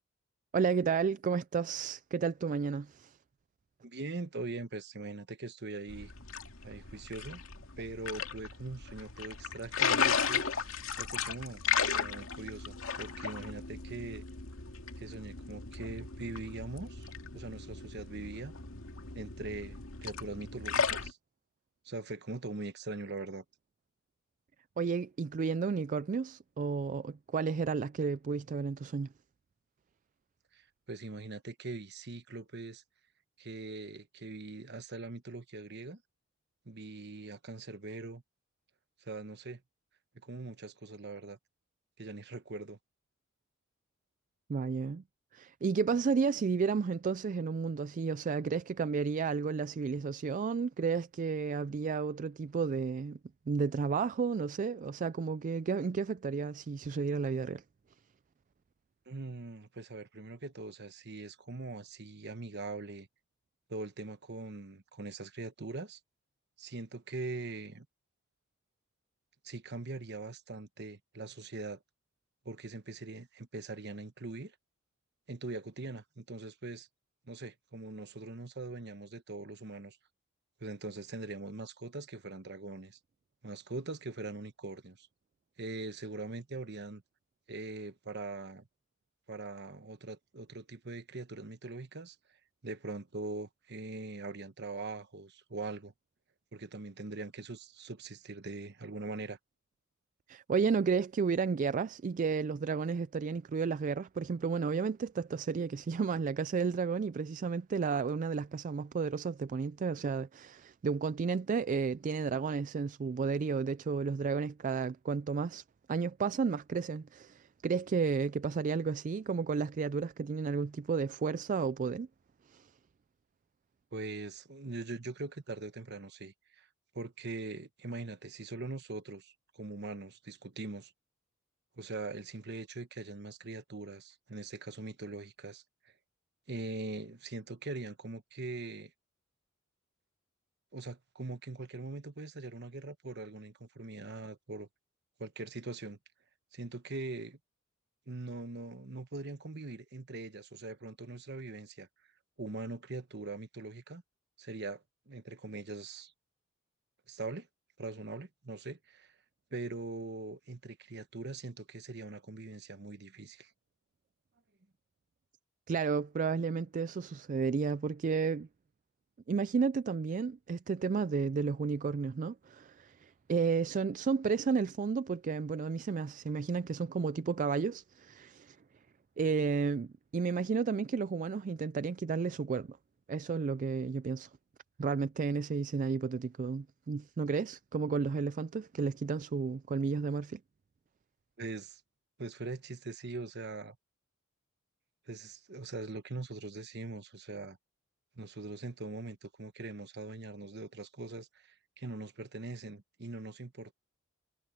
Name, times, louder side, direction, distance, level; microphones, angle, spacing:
voice 1, 0.5-3.2 24.8-29.1 44.5-45.0 45.3-53.2 53.5-57.6 100.3-115.6 115.9-122.1 122.5-122.7 165.7-168.5 169.3-178.6 179.2-182.8 183.1-184.3 184.8-190.4, right 5 dB, 40° right, 0.3 m, -32 dB
voice 2, 3.8-6.1 6.6-7.4 7.8-11.6 11.9-14.2 15.0-18.5 19.1-21.2 21.8-23.4 30.5-32.8 33.4-36.0 36.7-38.2 39.0-39.6 40.2-41.4 42.0-42.8 59.1-63.1 63.7-66.0 66.6-67.9 69.4-71.8 72.4-74.5 75.3-76.9 77.3-80.0 80.6-83.0 83.4-85.1 85.6-87.0 87.5-88.7 89.3-92.2 92.6-95.9 96.5-99.4 123.9-126.7 126.9-130.9 131.8-135.6 136.5-138.9 140.7-144.7 145.2-146.0 146.5-147.4 148.1-151.9 152.4-154.0 154.4-156.1 157.1-157.5 157.8-159.1 159.5-163.5 191.4-191.8 192.2-193.8 195.1-197.6 198.2-203.7, right 3 dB, 55° right, 1.1 m, -42 dB
sound 1, 5.9-21.1, left 6 dB, 90° left, 2.3 m, -35 dB
head